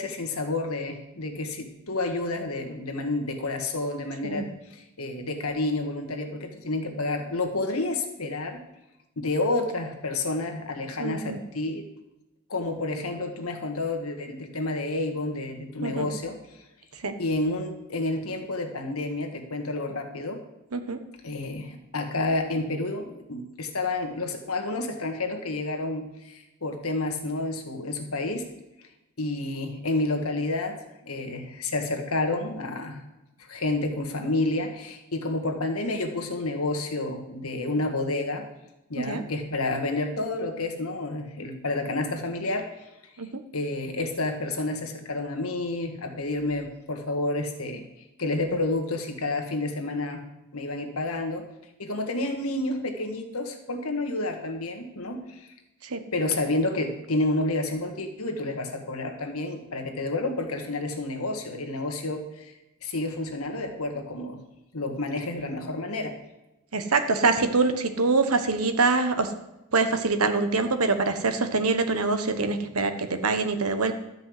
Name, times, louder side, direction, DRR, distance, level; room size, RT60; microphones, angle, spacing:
voice 1, 0.0-8.6 9.2-11.9 12.5-16.4 17.2-20.4 21.2-28.4 29.2-33.0 33.5-38.5 38.9-42.9 43.5-47.8 48.2-50.3 50.5-51.5 51.8-55.5 56.1-64.4 64.7-66.2, left 2 dB, 75° left, 4 dB, 1.7 m, -30 dB
voice 2, 11.0-11.4 15.8-16.1 17.0-17.2 20.7-21.0 39.0-39.2 43.2-43.4 55.8-56.0 66.7-69.3 69.7-73.9, right 3 dB, 80° right, 8 dB, 1.2 m, -24 dB
12.5 x 5.4 x 7.9 m, 0.96 s
head